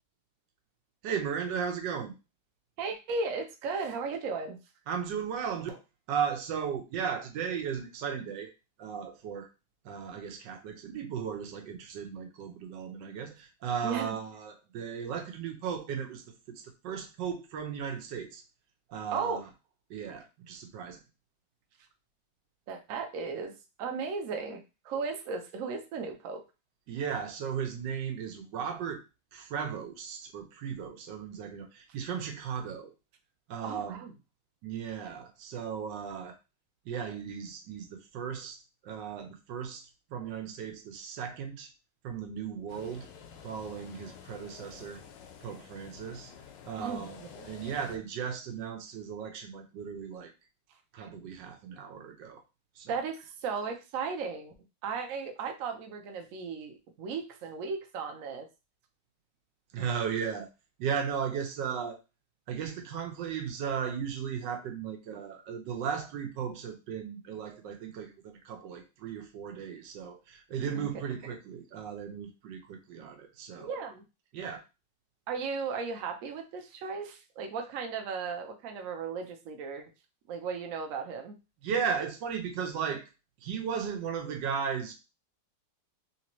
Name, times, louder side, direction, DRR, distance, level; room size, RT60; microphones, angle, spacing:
voice 1, 1.0-2.2 4.9-5.8 6.1-8.5 8.8-9.5 9.8-18.4 18.9-19.4 19.9-21.0 26.9-29.0 29.3-32.9 33.5-34.0 34.6-36.4 36.8-38.6 38.8-41.7 42.0-43.1 43.4-45.0 45.4-46.3 46.6-47.2 47.5-50.3 50.9-52.4 52.8-52.9 59.7-60.5 60.8-62.0 62.5-73.7 74.3-74.6 81.6-83.0 83.4-84.9, right 7 dB, 80° right, 5 dB, 1.4 m, -36 dB
voice 2, 2.8-4.6 13.8-14.2 19.1-19.4 22.7-26.4 33.6-34.1 46.8-47.5 52.9-54.5 54.8-58.5 70.8-70.9 73.6-74.0 75.3-79.9 80.3-81.3, right 5 dB, 65° right, 4 dB, 0.9 m, -36 dB
sound 1, 42.7-48.0, left 7 dB, 85° left, 1.2 m, -50 dB
3.3 x 2.8 x 2.9 m, 0.28 s
omnidirectional pair, 1.9 m